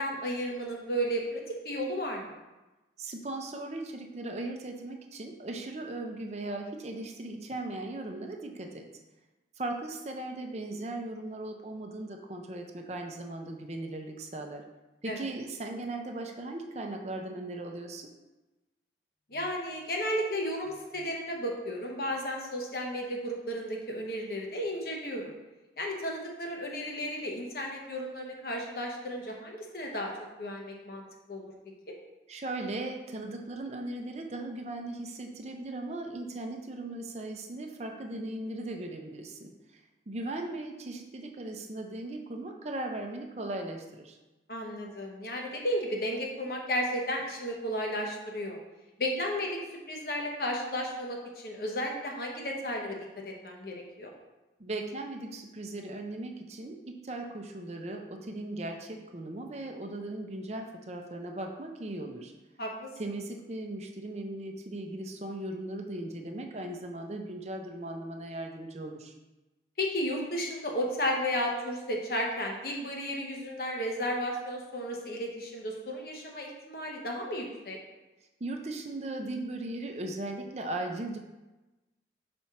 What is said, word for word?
ayırmanın böyle pratik bir yolu var mı? Sponsorlu içerikleri ayırt etmek için aşırı övgü veya hiç eleştiri içermeyen yorumlara dikkat et. Farklı sitelerde benzer yorumlar olup olmadığını da kontrol etmek aynı zamanda güvenilirlik sağlar. Peki Evet. sen genelde başka hangi kaynaklardan öneri alıyorsun? Yani genellikle yorum sitelerine bakıyorum. Bazen sosyal medya gruplarındaki önerileri de inceliyorum. Yani tanıdıkların önerileriyle internet yorumlarını karşılaştırınca hangisine daha çok güvenmek mantıklı olur peki? Şöyle, tanıdıkların önerileri daha güvenli hissettirebilir ama internet yorumları sayesinde farklı deneyimleri de görebilirsin. Güven ve çeşitlilik arasında denge kurmak karar vermeni kolaylaştırır. Anladım. Yani dediğin gibi denge kurmak gerçekten işimi kolaylaştırıyor. Beklenmedik sürprizlerle karşılaşmamak için özellikle hangi detaylara dikkat etmem gerekiyor? Beklenmedik sürprizleri önlemek için iptal koşulları, otelin gerçek konumu ve odaların güncel fotoğraflarına bakmak iyi olur. Haklısın. Temizlik ve müşteri memnuniyetiyle ilgili son yorumları da incelemek aynı zamanda güncel durumu anlamana yardımcı olur. Peki yurt dışında otel veya tur seçerken dil bariyeri yüzünden rezervasyon sonrası iletişimde sorun yaşama ihtimali daha mı yüksek? Yurt dışında dil bariyeri özellikle acil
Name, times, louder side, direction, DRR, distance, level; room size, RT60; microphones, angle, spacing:
voice 1, 0.0-2.3 15.1-15.3 19.3-25.3 25.8-30.1 30.4-31.4 31.9-32.0 44.5-48.6 49.0-49.6 49.9-53.0 53.2-54.1 62.6-62.9 69.8-77.8, equal, 55° left, 0 dB, 1.1 m, -33 dB
voice 2, 3.0-8.8 9.6-14.6 15.0-18.1 32.3-39.8 40.1-44.2 54.6-62.3 63.0-69.1 78.4-81.2, right 2 dB, 35° right, 3 dB, 0.6 m, -38 dB
4.4 x 4.3 x 5.8 m, 1.1 s
head